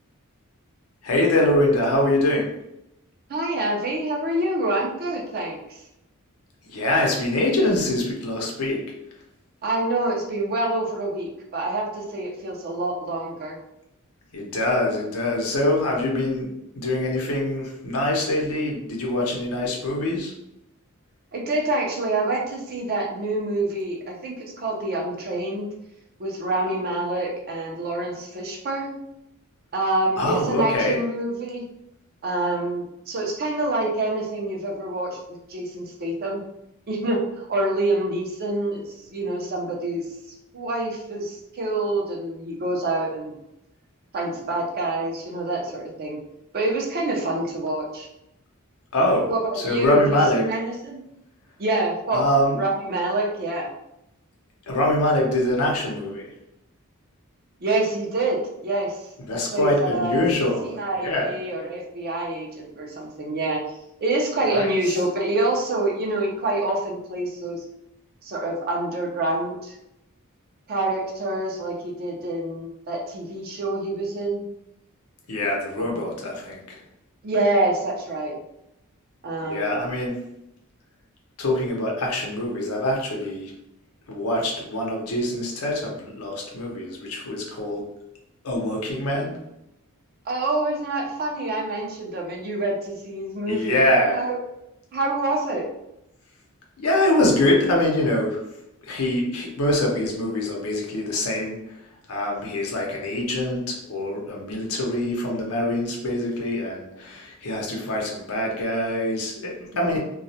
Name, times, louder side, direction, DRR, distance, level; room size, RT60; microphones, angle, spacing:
voice 1, 1.0-2.5 6.7-8.8 14.3-20.3 30.2-31.0 48.9-50.5 52.1-52.6 54.7-56.3 59.3-61.4 64.4-65.0 75.3-76.8 79.4-80.2 81.4-83.5 84.1-87.9 88.4-89.4 93.5-94.2 96.8-98.4 98.8-110.0, left 1 dB, 80° left, -1 dB, 0.7 m, -24 dB
voice 2, 3.3-5.8 9.6-13.6 21.3-25.7 26.2-29.0 29.7-31.6 32.2-35.2 35.5-36.4 36.9-40.1 40.5-43.4 44.1-46.2 46.5-48.1 49.3-51.0 51.6-52.3 52.6-53.7 57.6-59.1 59.5-60.2 60.8-63.6 64.0-67.6 68.2-69.7 70.7-74.4 75.8-76.1 77.2-78.3 79.2-79.8 90.3-93.8 94.1-94.4 94.9-95.7, right 2 dB, 45° right, -1 dB, 0.5 m, -26 dB
2.3 x 2.1 x 2.7 m, 0.84 s
head